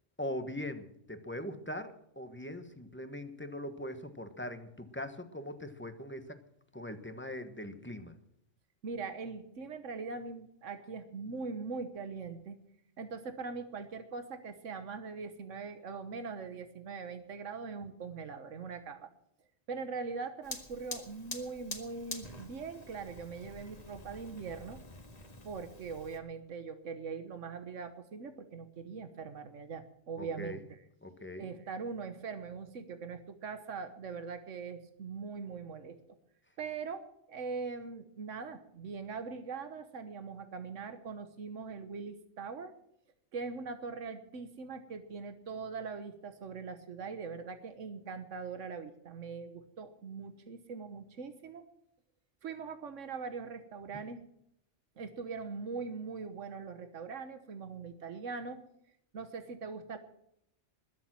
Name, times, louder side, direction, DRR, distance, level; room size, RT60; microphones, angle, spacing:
voice 1, 0.2-6.4 6.7-8.1 30.2-30.6 31.0-31.5, left 1 dB, 10° left, 8 dB, 1.3 m, -41 dB
voice 2, 8.8-12.6 13.0-19.1 19.7-24.8 25.4-30.8 31.4-36.0 36.6-42.7 43.3-51.6 52.4-54.2 55.0-58.6 59.1-60.0, right 5 dB, 85° right, 9 dB, 1.5 m, -41 dB
Fire, 20.4-26.2, left 1 dB, 30° left, 1.8 m, -47 dB
21.0 x 7.2 x 7.6 m, 0.75 s
omnidirectional pair, 1.2 m